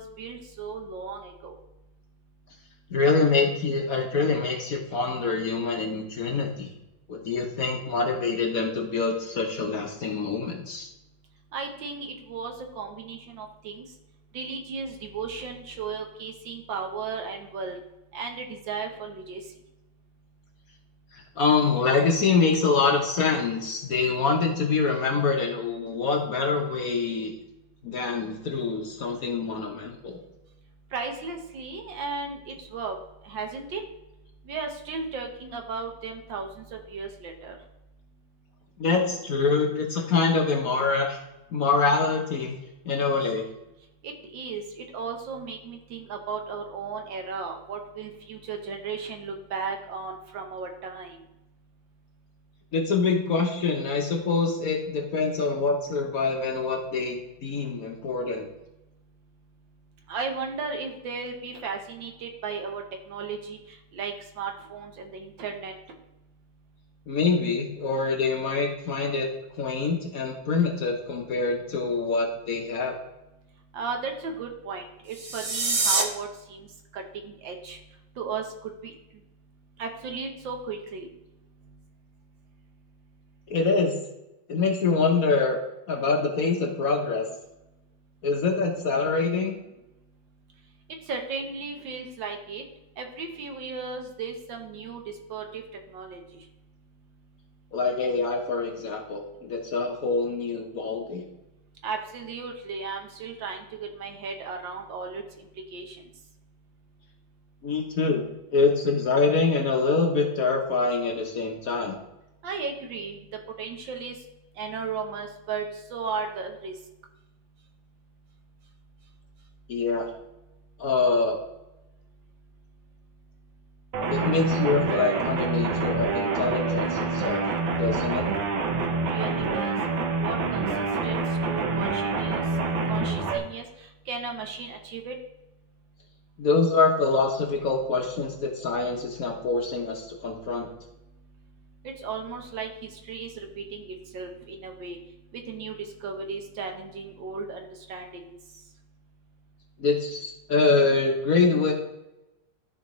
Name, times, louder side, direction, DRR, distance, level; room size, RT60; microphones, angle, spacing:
voice 1, 0.0-1.6 11.5-13.8 14.3-17.8 18.1-19.4 30.9-33.0 33.2-33.8 34.5-37.6 44.0-51.2 60.1-63.6 63.9-65.8 73.7-76.7 76.9-77.8 78.2-78.9 79.8-81.1 91.1-92.6 93.0-95.0 95.3-95.6 95.9-96.2 101.8-105.4 105.7-106.0 112.4-113.3 113.6-114.2 114.6-115.6 115.9-116.7 129.1-129.7 130.2-130.7 131.0-132.4 132.9-135.2 141.8-145.0 145.3-148.4, right 5 dB, 75° right, 4 dB, 1.7 m, -35 dB
voice 2, 2.9-6.7 7.1-10.9 21.1-27.3 27.8-30.2 38.8-41.2 41.5-42.6 42.8-43.4 52.7-58.5 67.1-69.3 69.6-73.0 83.5-83.9 84.5-85.6 85.9-87.3 88.2-89.5 97.7-101.3 107.6-108.2 108.5-112.0 119.7-120.1 120.8-121.4 124.1-127.4 127.7-128.3 136.4-140.7 149.8-151.7, left 4 dB, 55° left, 2 dB, 1.1 m, -25 dB
sound 1, 75.1-76.0, right 3 dB, 45° right, 1.0 m, -25 dB
sound 2, 123.9-133.4, right 3 dB, 90° right, 1.7 m, -27 dB
13.0 x 4.4 x 3.1 m, 0.93 s
omnidirectional pair, 2.1 m